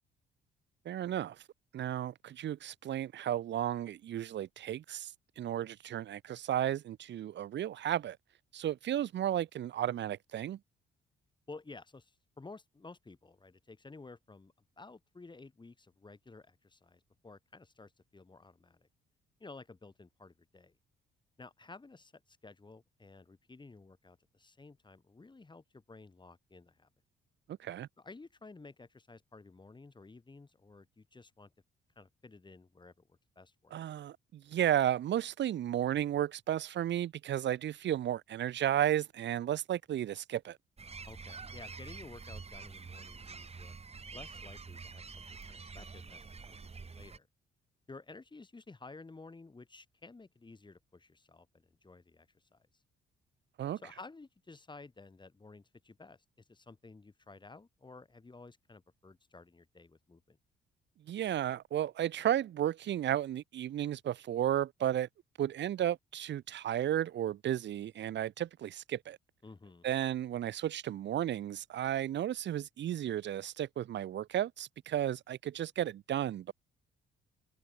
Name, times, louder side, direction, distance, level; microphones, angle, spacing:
voice 1, 0.8-1.4 1.7-8.2 8.5-10.6 27.5-27.9 33.7-40.6 53.6-53.8 61.0-65.1 65.4-69.2 69.8-76.5, right 11 dB, 65° right, 1.1 m, -33 dB
voice 2, 11.5-18.9 19.4-20.8 21.4-26.9 28.0-31.5 32.0-33.8 41.0-43.7 44.1-47.3 47.9-52.7 53.8-60.4 69.4-69.9, left 3 dB, 25° left, 5.8 m, -53 dB
sound 1, 40.8-47.2, right 4 dB, 30° right, 5.0 m, -47 dB
cardioid pair, 90°, 20 cm